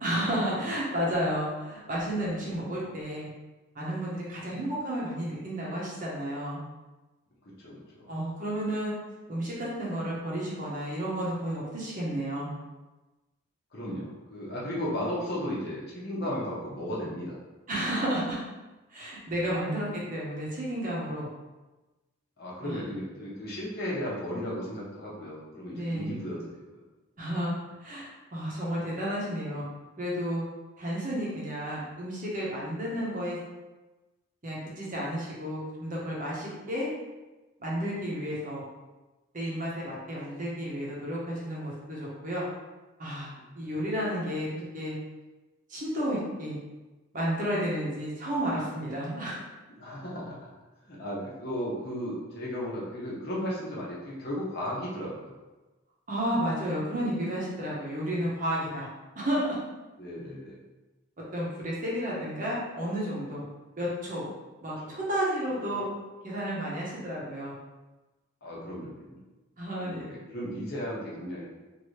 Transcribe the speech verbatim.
맞아요. 맛있는 음식 먹을 때 많은 분들이 가장 행복감을 많이 느낀다고 하시잖아요. 그쵸, 그쵸. 어 그러면은 음식 같은 거를 버리시거나 이런 거는 거의 없으시겠네요. 그럼요. 그 아 그리고 맛없어도 이제 책임감을 갖고 먹어냅니다. 내가 만들었기 때문에 책임감으로. 아 아 그럼요. 그 그 그 실패에 대한 벌이라고 생각도 하고요. 그리고 이제 네. 동기부여도 되고요. 아 정말 대단하시네요. 그래도 단순히 그냥 음식을 만드는 거에 그냥 그치지 않으시고 좀 더 그걸 맛있게 만들기 위해서 내 입맛에 맞게 만들기 위해서 노력하시는 모습도 좋고요. 아 이 요리라는 게 그렇게 심도 있게 만들어야 되는지 처음 알았습니다. 아 그 어 그 제 경우가 그 그런 말씀들 많이 해요. 그 결국 과학이더라고요. 아 맞아요. 그런 얘기도 하시더라고요. "요리는 과학이다." 네네네. 어떤 불의 세기라든가 어느 정도 몇 초 막 그쵸. 초 단위로도 계산을 많이 하시더라고요. 아 그럼요, 그럼요. 아 그 네. 예 그런 미세한 게 굉장히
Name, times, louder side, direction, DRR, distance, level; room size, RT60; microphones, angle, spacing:
voice 1, 0.0-3.3 3.7-6.6 8.1-8.9 9.3-12.5 17.7-18.4 18.9-21.3 22.6-22.9 25.7-26.2 27.2-27.5 27.8-29.6 30.0-30.4 30.8-33.4 34.4-36.9 37.6-38.6 39.3-42.4 43.0-45.0 45.7-46.6 47.1-49.4 56.1-58.9 59.2-59.5 61.3-63.4 63.8-64.3 64.6-65.9 66.2-67.6 69.6-70.1, equal, 40° right, -5 dB, 0.8 m, -32 dB
voice 2, 7.6-8.1 13.7-17.4 19.3-19.5 22.4-26.8 38.1-38.2 49.8-50.3 50.8-55.3 60.0-60.6 64.8-64.9 68.4-69.2 69.8-71.4, equal, 50° left, -5 dB, 0.9 m, -35 dB
3.0 x 2.6 x 3.1 m, 1.1 s
head